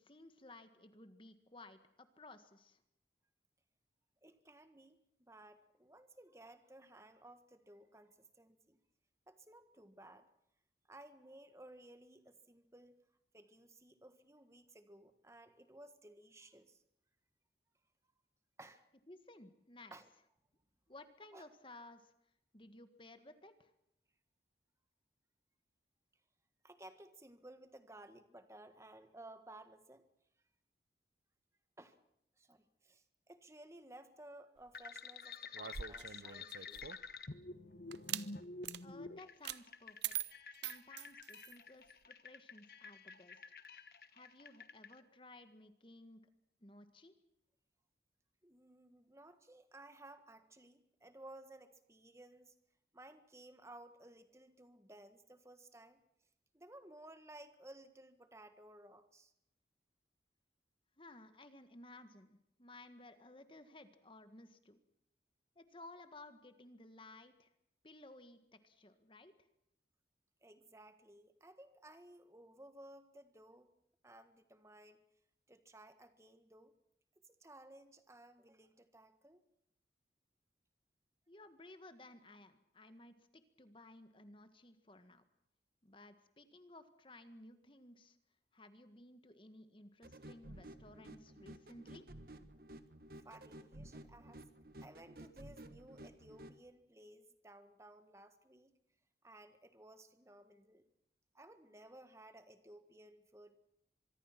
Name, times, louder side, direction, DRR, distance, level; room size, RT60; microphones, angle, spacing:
voice 1, 0.0-2.8 19.1-19.9 20.9-22.1 22.5-23.7 38.8-43.4 44.1-46.2 46.6-47.2 61.0-64.8 65.5-67.5 67.8-69.3 81.3-85.2 85.8-88.2 88.5-92.0, left 2 dB, 30° left, 10 dB, 1.7 m, -57 dB
voice 2, 4.2-8.8 9.3-10.3 10.9-13.0 13.3-16.8 18.6-18.8 19.9-20.1 21.3-21.5 26.6-30.1 31.8-32.0 32.4-36.9 48.4-52.5 52.9-56.0 56.5-59.3 70.4-73.7 74.0-75.0 75.5-76.7 77.2-79.4 93.2-94.5 94.8-98.7 99.2-100.9 101.3-103.6, right 1 dB, 15° right, 9 dB, 1.6 m, -58 dB
sound 1, 34.7-44.9, left 4 dB, 55° left, 1.2 m, -50 dB
sound 2, 35.5-37.1 37.9-38.3 38.6-38.8 39.4-39.6 40.0-41.6, right 11 dB, 80° right, 0.8 m, -43 dB
sound 3, 90.0-96.6, right 1 dB, 55° right, 1.6 m, -54 dB
25.0 x 22.5 x 6.0 m, 0.77 s
head